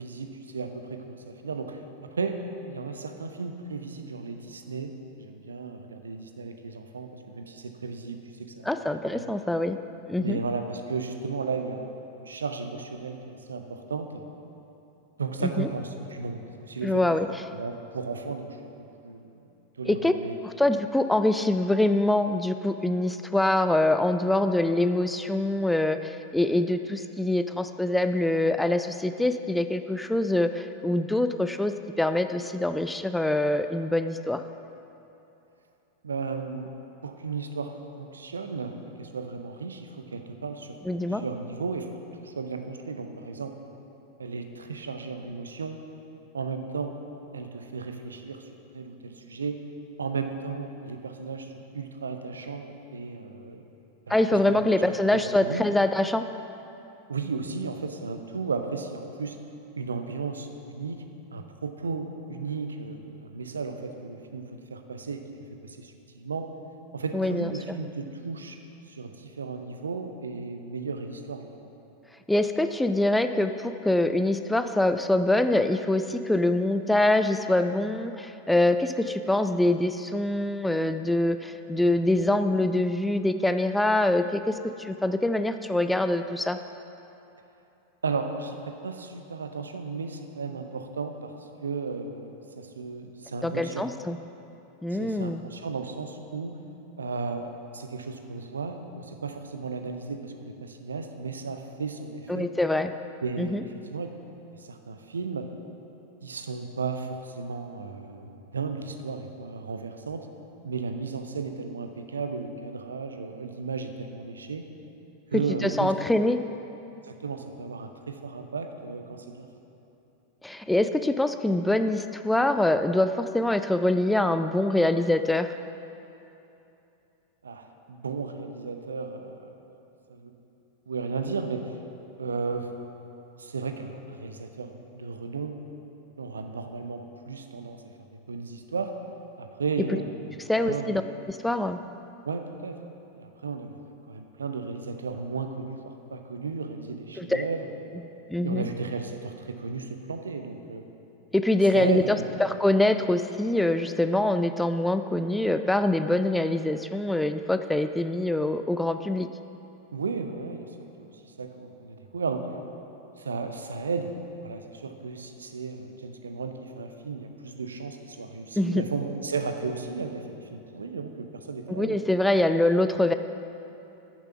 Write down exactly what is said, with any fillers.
visible, tu sais à peu près comment ça va finir. Donc après, il y en a certains films prévisibles, genre les Disney. J'aime bien regarder les Disney avec les enfants parce que même si c'est prévisible, je sais que ça Ah, c'est intéressant ça, oui. Mmh et mh. voilà, parce que justement là, il y a une charge émotionnelle qui est assez importante. Donc ça Mmh mh. compense. Puis bon, c'est aussi le Je fait vois, que oui. c'est vraiment pour enfants, donc je peux un peu Et qu'est-ce qui tolérer. pour toi, du coup, enrichit vraiment, du coup, une histoire, heu, en dehors de l'émotion, heu et et de tout ce qui est transposable, heu, à la société? Est-ce qu'il y a quelque chose, heu, ou d'autres choses qui permettent aussi d'enrichir, heu, une bonne histoire? Bah, mmh, pour qu'une histoire fonctionne et qu'elle soit vraiment riche, il faut qu'elle te parle sur Oui, dis-moi? plusieurs niveaux. Il faut que tout soit bien construit. Donc par exemple, elle est très chargée en émotions, en même temps, elle te fait réfléchir sur tel ou tel sujet. En même temps, les personnages sont ultra attachants et heu, bah, Ah, il faut presque vraiment que les tu personnages t'accroches à soient eux. très attachants? Oui aussi, en fait, c'est un tout. Après, s'il y a en plus une ambiance unique, un propos unique, heu, un message en fait que le film veut te faire passer et qu'il te le fait passer subtilement. En fait, Oui, plus bien le sûr. film te touche sur différents niveaux et meilleure est l'histoire, en fait. Et est-ce que tu dirais que pour qu'une histoire soit soit bonne, il faut aussi que le montage, il soit bon? Heu, qu'est-ce que tu penses des des sons, heu, de de des angles de vue, des caméras? Heu, qu'est qu'est-ce que tu enfin, de quelle manière tu regardes tout ça? Alors, j'y prête pas super attention, mais c'est quand même important parce que, heu, ça se c'est Dans quel inconscient. sens? C'est c'est Mmh. inconscient dans le sens où, heu, c'est quelque chose qu'on voit, on sait pas forcément l'analyser parce qu'on n'est pas cinéaste, mais ça fait son Oui, effet c'est vrai. et Mmh heu, mh. effectivement, il y a certains films qui sont pas forcément, heu, dingues, l'histoire est pas renversante, mais la mise en scène est tellement impeccable, le cadrage, heu, l'image est tellement léchée que, Que tu te heu, ouais, sens ça peut entraîné? exactement, ça peut avoir un très fort impact, heu, quand c'est bien fait. Et est-ce que tu penses qu'une bonne histoire, heu, doit forcément être reliée à un bon réalisateur? Ah, bon réalisateur, heu, ça veut tout et rien dire, mais, heu, c'est vrai qu'un un réalisateur de renom aura normalement plus tendance à faire des bonnes histoires. Après, Et plus de heu, on a succès plein aussi dans de l'histoire? ouais, peut-être. Et après, on a vu quand même plein de réalisateurs moins connus, voire pas connus, réaliser des Tout à chefs-d'œuvre et on a vu Mmh. des réalisateurs très connus se planter, donc, heu, Et puis des c'est vrai réalisateurs se que faire connaître aussi, heu, justement en étant moins connus, heu, par des bonnes réalisations, heu, une fois que ça a été mis au au grand public. oui, bah, oui, c'est peut-être aussi ça qu'on qu'on a découvert, donc ça ça aide. Voilà, c'est sûr que si c'est, heu, James Cameron qui fait un film, il y a plus de chances qu'il soit réussi. Mais bon, il s'est raté aussi, hein, il a fait des films pourris, hein, que personne n'était là Oui, pour. c'est vrai, il y a le l'autre versant.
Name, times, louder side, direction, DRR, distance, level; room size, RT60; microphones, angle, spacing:
voice 1, 0.0-1.8 2.1-8.7 9.1-9.3 10.2-14.2 15.2-17.0 17.5-18.7 19.0-19.4 19.8-20.4 36.0-36.7 37.0-40.8 41.1-41.9 42.2-43.5 44.2-45.8 46.3-47.0 47.3-48.5 48.7-49.6 50.0-53.6 54.1-54.6 55.0-55.6 57.1-59.4 59.8-61.0 61.3-65.2 65.6-66.5 66.9-68.6 68.9-71.5 88.0-91.3 91.6-93.9 94.9-96.6 97.0-102.5 103.2-104.1 104.6-105.5 106.2-110.3 110.6-114.6 115.3-115.9 117.0-119.5 127.4-129.5 130.1-130.3 130.9-131.8 132.2-132.7 133.4-135.6 136.2-137.8 138.3-138.9 139.4-140.3 140.6-141.0 142.2-142.8 143.1-143.7 144.1-148.1 148.4-150.8 151.7-152.3 159.9-161.1 161.4-162.5 163.2-164.1 164.4-172.0, right 4 dB, 70° right, 7 dB, 0.6 m, -34 dB
voice 2, 8.6-9.8 10.1-10.4 15.4-15.7 16.8-17.3 19.9-20.1 20.4-34.4 40.8-41.2 54.1-56.2 67.1-67.8 72.3-86.6 93.4-94.2 94.8-95.4 102.3-102.9 103.4-103.6 115.6-116.4 120.4-125.5 140.5-141.0 141.3-141.8 147.2-147.4 148.3-148.7 151.3-159.3 168.6-168.8 171.7-173.1, left 1 dB, 5° left, 9 dB, 0.3 m, -24 dB
9.6 x 6.9 x 5.6 m, 2.9 s
figure-of-eight pair, 90°, 0 cm